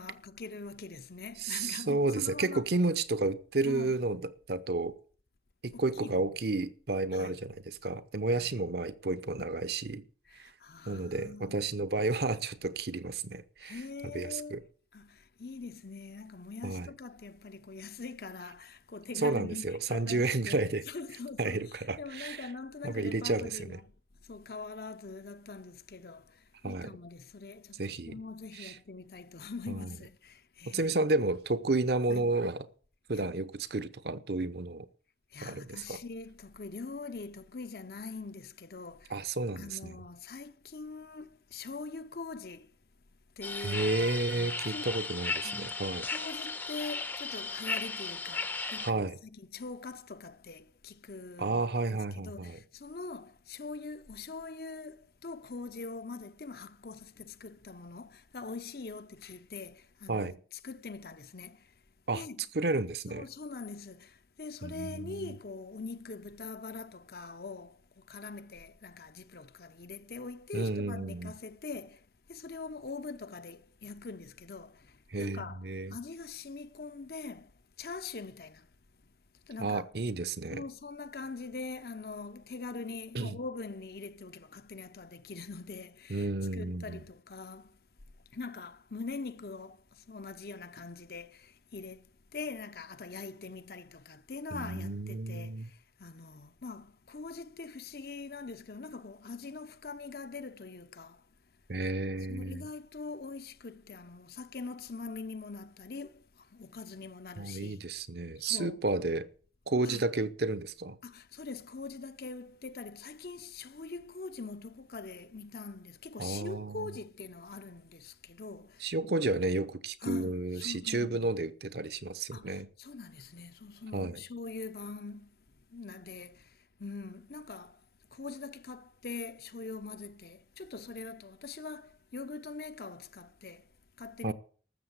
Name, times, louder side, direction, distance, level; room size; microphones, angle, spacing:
voice 1, 0.0-2.6 3.6-4.0 5.7-6.2 7.1-7.4 8.3-8.5 10.3-11.7 13.6-14.7 14.9-23.9 24.2-31.0 32.1-32.3 33.1-33.3 35.3-39.2 39.6-42.8 43.4-44.9 45.4-45.8 46.1-51.6 51.9-61.8 62.1-62.5 63.1-78.7 79.1-79.8 80.5-87.9 88.2-101.3 102.3-107.8 108.4-108.8 109.9-110.1 111.0-119.2 120.0-121.3 122.3-133.7 134.0-134.3, left 4 dB, 60° left, 0.7 m, -43 dB
voice 2, 1.4-4.2 4.5-5.0 5.6-10.0 10.9-13.8 14.1-14.6 16.6-16.9 19.2-20.8 21.4-22.4 22.8-23.8 26.6-26.9 27.8-28.1 28.6-28.7 29.7-29.9 30.7-32.7 33.1-34.9 35.4-36.0 39.1-40.0 43.6-46.1 48.8-49.1 51.4-52.6 60.1-60.3 62.1-62.2 62.5-63.2 64.6-65.3 70.5-71.3 75.1-76.0 79.6-80.6 83.1-83.4 86.1-87.0 94.5-95.7 101.7-102.7 107.4-109.3 109.7-111.0 116.2-116.9 118.8-122.7 123.9-124.2 134.2-134.3, right 2 dB, 65° right, 0.9 m, -32 dB
sound 1, 43.4-48.9, left 4 dB, 10° left, 0.6 m, -36 dB
13.5 x 7.4 x 8.0 m
head